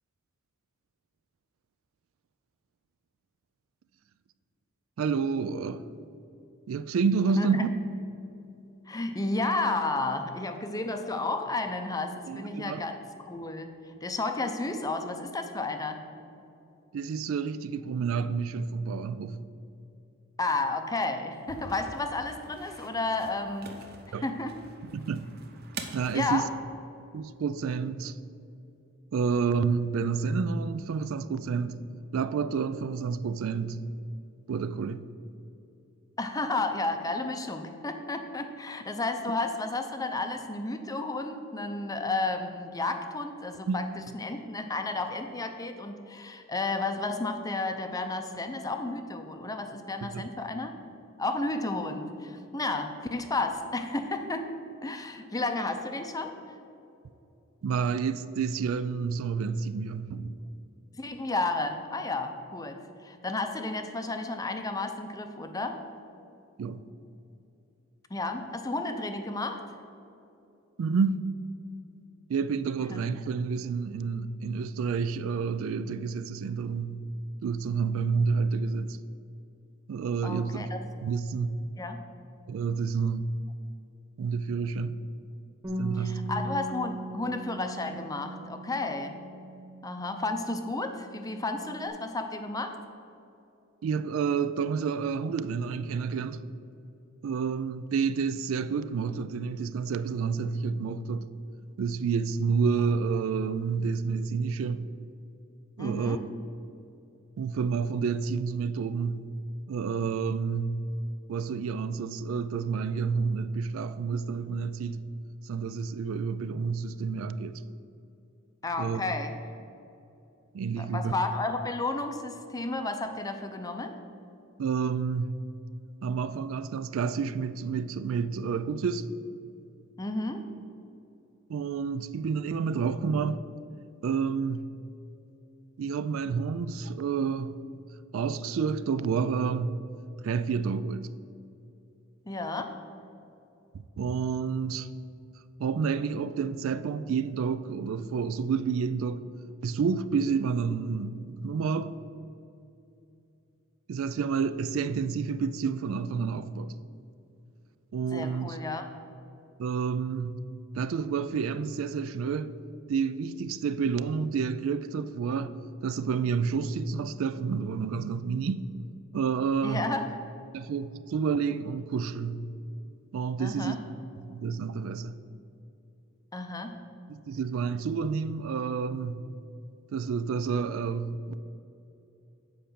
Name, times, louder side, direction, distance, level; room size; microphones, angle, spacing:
voice 1, 5.0-5.8 6.7-7.7 12.3-12.8 16.9-19.4 24.1-24.3 24.9-25.3 25.9-26.4 27.1-28.2 29.1-31.8 32.1-33.8 34.5-35.1 39.3-39.4 43.7-43.8 50.0-50.3 57.6-60.4 66.6-66.8 70.8-71.3 72.3-77.0 77.4-79.0 79.9-80.7 81.0-81.6 82.5-83.3 84.2-85.0 85.8-86.2 93.8-96.4 97.2-101.3 101.8-104.9 105.8-106.2 107.4-109.3 109.7-110.8 111.3-115.0 115.4-117.6 118.8-119.0 120.5-121.1 124.6-125.4 126.0-129.1 131.5-133.5 134.0-134.7 135.8-137.6 138.1-139.8 140.2-141.1 143.7-144.9 145.6-149.3 149.6-152.0 153.9-156.8 157.9-158.6 159.6-160.4 160.7-162.5 162.9-168.7 169.1-169.8 170.5-172.5 173.1-173.8 174.2-175.2 177.1-179.3 179.9-181.4, right 5 dB, 65° right, 0.3 m, -29 dB
voice 2, 7.4-7.7 8.9-13.7 14.0-16.0 20.4-23.7 24.1-24.6 26.1-26.5 36.2-50.7 51.2-54.4 54.8-56.3 60.9-65.8 68.1-69.6 72.9-73.1 80.2-80.8 81.8-82.0 85.9-89.1 89.8-92.8 105.8-106.2 118.6-119.3 120.7-124.0 130.0-130.4 142.3-142.7 158.1-158.8 169.6-170.0 173.4-173.8 176.3-176.8, left 2 dB, 15° left, 0.5 m, -32 dB
sound 1, 21.5-26.6, right 3 dB, 45° right, 0.7 m, -45 dB
Bass guitar, 85.6-90.3 90.6-91.9, right 2 dB, 15° right, 1.2 m, -40 dB
7.9 x 5.0 x 6.8 m
head